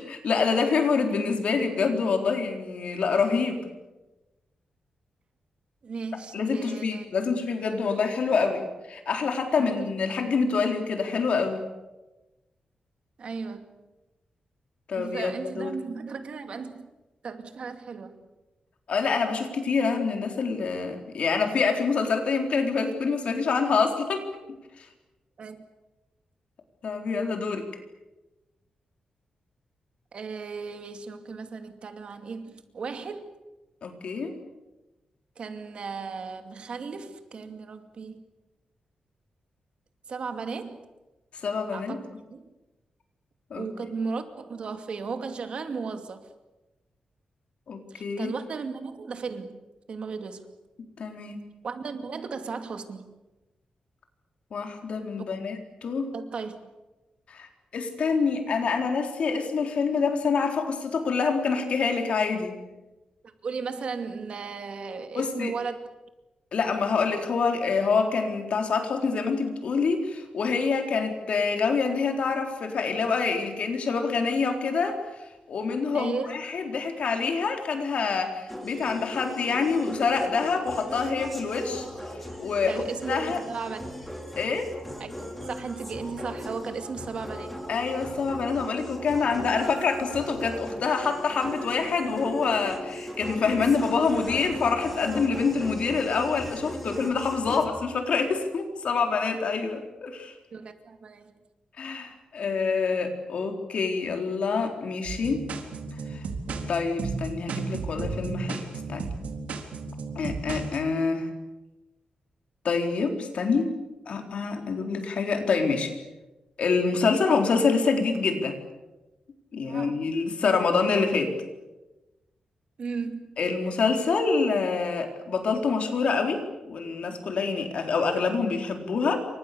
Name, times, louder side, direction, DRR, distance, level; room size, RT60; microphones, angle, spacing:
voice 1, 0.0-3.6 6.3-11.7 14.9-15.7 18.9-24.3 24.8-24.9 26.8-27.7 33.8-34.3 41.3-42.0 43.5-43.6 47.7-48.3 51.0-51.4 54.5-56.1 57.3-62.6 65.2-65.5 66.5-75.0 75.5-81.9 82.4-83.4 84.4-84.7 87.7-100.3 101.8-105.5 106.1-106.2 106.7-108.6 108.9-109.1 110.2-111.3 112.6-113.7 114.1-115.9 116.6-118.6 119.5-121.4 123.4-129.2, left 5 dB, 60° left, 4 dB, 4.1 m, -26 dB
voice 2, 5.8-7.1 8.3-8.4 9.6-9.9 13.2-13.7 15.0-16.9 17.2-18.2 25.4-25.7 30.1-33.3 35.4-38.3 40.1-40.9 41.7-42.5 43.6-46.2 47.9-49.6 49.9-50.5 51.6-53.2 55.2-55.3 56.1-56.7 63.4-65.9 75.9-76.3 82.7-83.9 85.0-87.6 97.5-97.6 100.5-101.3 119.7-120.0 122.8-123.4, right 5 dB, 50° right, 7 dB, 2.5 m, -36 dB
sound 1, 78.5-97.6, equal, 5° left, 4.4 m, -38 dB
sound 2, 105.1-110.8, right 4 dB, 85° right, 3.9 m, -33 dB
29.0 x 25.0 x 6.9 m, 1.1 s
wide cardioid pair, 175°, 2 cm